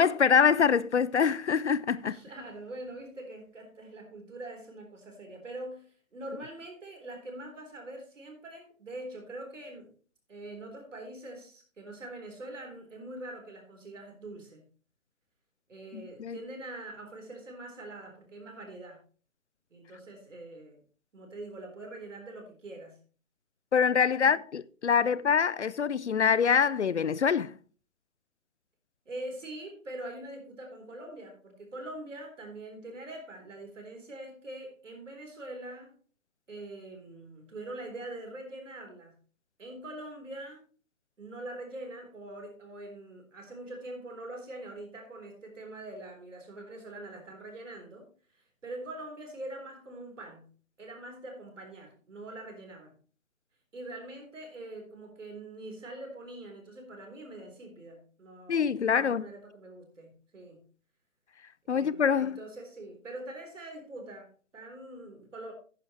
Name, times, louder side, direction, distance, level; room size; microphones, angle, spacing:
voice 1, 0.0-2.2 15.9-16.4 23.7-27.6 58.5-59.3 61.7-62.4, left 7 dB, 60° left, 0.5 m, -25 dB
voice 2, 2.1-9.9 10.3-14.6 15.7-19.0 19.7-20.8 21.1-23.0 24.2-24.3 25.1-25.2 29.1-35.9 36.5-39.2 39.6-40.6 41.2-48.1 48.3-50.5 50.8-52.9 53.7-60.6 61.7-65.5, right 1 dB, 65° right, 3.9 m, -44 dB
10.5 x 10.0 x 3.1 m
figure-of-eight pair, 155°, 41 cm